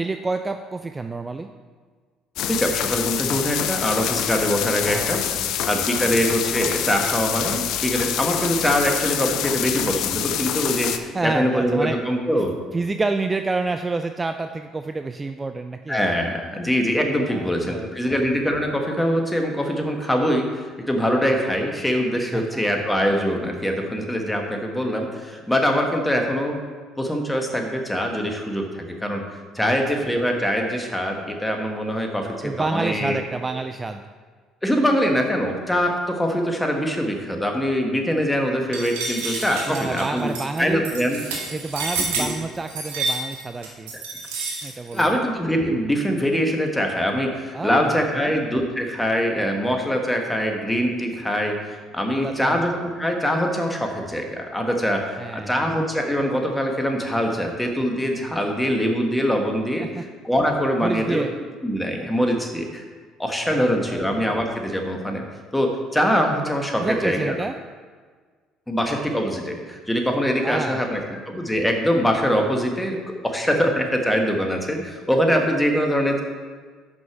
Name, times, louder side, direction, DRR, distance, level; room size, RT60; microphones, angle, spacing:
voice 1, 0.0-1.5 4.9-5.8 11.1-12.0 12.7-16.0 17.3-18.2 22.3-22.6 29.6-29.8 32.4-34.0 39.7-40.9 41.5-43.9 44.6-45.1 47.5-48.4 52.1-52.6 55.2-55.7 59.8-60.0 60.8-61.3 63.5-64.3 66.8-67.5 70.4-70.8, right 3 dB, 25° right, 7 dB, 0.4 m, -29 dB
sound 1, 2.4-11.0, left 10 dB, 70° left, 0.4 m, -26 dB
voice 2, 2.5-5.2 5.6-12.5 15.9-26.6 27.0-29.2 29.5-33.2 34.6-41.2 42.2-42.3 44.9-61.2 61.6-62.8 63.2-65.2 65.5-67.3 68.7-73.0 73.2-76.2, equal, 10° left, 2 dB, 1.4 m, -23 dB
sound 2, 38.7-45.1, right 3 dB, 80° right, 1.3 m, -29 dB
6.2 x 5.4 x 5.9 m, 1.5 s
hypercardioid pair, 65°, 0 cm